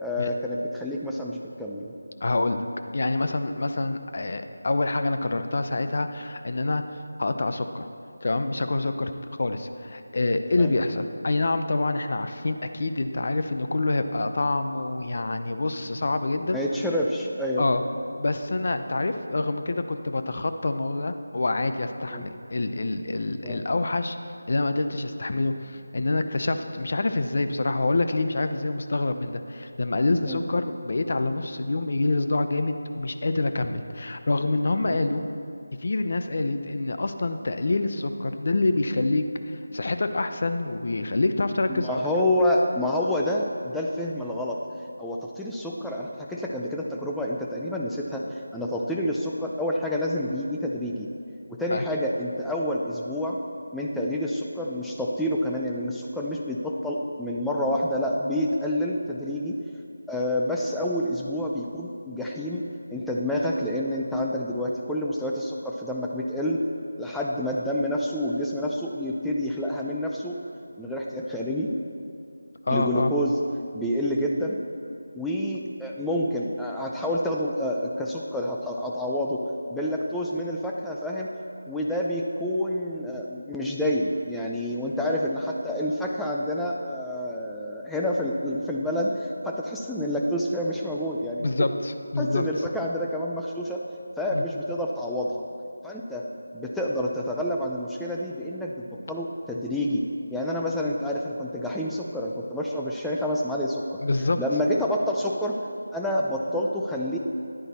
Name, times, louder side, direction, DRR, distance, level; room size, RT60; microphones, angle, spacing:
voice 1, 0.0-1.9 10.6-10.7 16.5-17.6 22.1-22.2 23.4-23.6 30.3-30.4 41.7-44.6 45.0-48.2 48.5-51.1 51.5-53.4 53.7-59.6 60.1-62.6 62.9-66.6 67.0-70.4 70.8-71.7 72.7-73.3 73.7-74.6 75.1-79.4 79.7-81.3 81.7-91.5 92.2-93.8 94.2-95.4 95.8-96.2 96.5-100.0 100.3-104.0 104.4-105.6 105.9-107.2, left 1 dB, ahead, -3 dB, 0.4 m, -28 dB
voice 2, 2.2-2.6 2.9-6.8 7.2-7.9 8.2-9.1 9.4-16.6 17.6-17.8 18.2-24.2 24.5-35.2 35.8-42.0 51.7-51.8 72.7-73.1 91.4-92.4 94.3-94.4 104.0-104.4, left 2 dB, 45° left, 8 dB, 0.6 m, -26 dB
13.5 x 10.0 x 4.2 m, 2.6 s
figure-of-eight pair, 175°, 0 cm